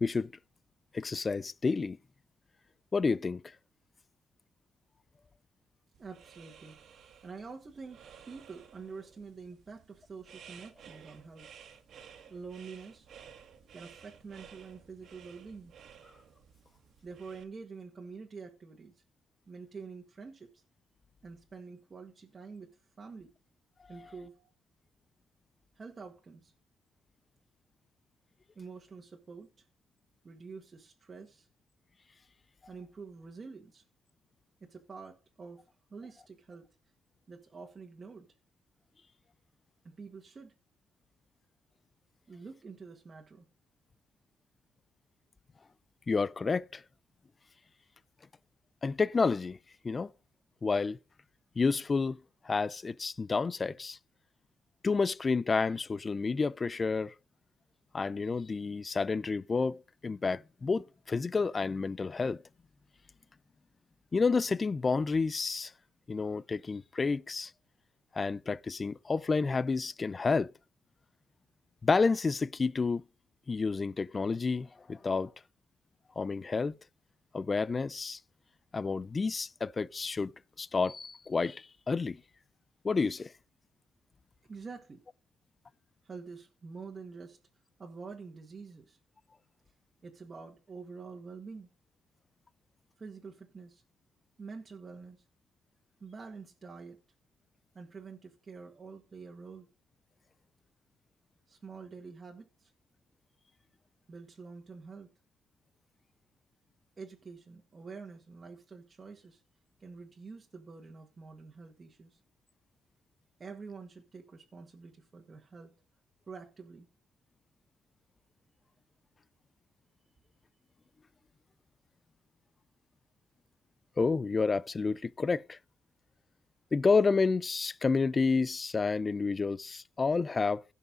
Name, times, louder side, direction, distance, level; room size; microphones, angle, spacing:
voice 1, 0.0-0.3 0.9-2.0 2.9-3.5 46.1-46.8 48.8-49.6 49.8-50.1 50.6-51.0 51.6-52.2 52.4-54.0 54.8-57.1 57.9-62.4 64.1-65.7 66.1-67.5 68.1-70.5 71.8-73.0 73.5-75.3 76.2-76.7 77.3-78.2 78.7-80.3 80.6-82.2 82.8-83.3 124.0-125.6 126.7-130.6, left 4 dB, 30° left, 0.4 m, -30 dB
sound 1, 5.9-17.4, right 7 dB, 70° right, 1.9 m, -55 dB
voice 2, 6.0-6.8 7.2-11.5 12.3-13.1 13.7-15.7 17.0-19.0 19.5-20.6 21.2-23.3 23.9-24.5 25.8-26.5 28.6-29.7 30.2-31.5 32.7-33.8 34.6-36.7 37.3-38.3 39.8-40.5 42.3-43.5 84.5-85.0 86.0-87.4 87.8-89.0 89.7-89.8 90.0-91.7 93.0-93.8 94.4-95.2 96.0-97.0 97.7-99.7 101.5-102.7 104.1-105.1 107.0-109.4 109.8-112.2 113.4-115.7 116.3-116.9, right 4 dB, 35° right, 1.7 m, -47 dB
16.5 x 5.5 x 4.0 m
cardioid pair, 90°, 0 cm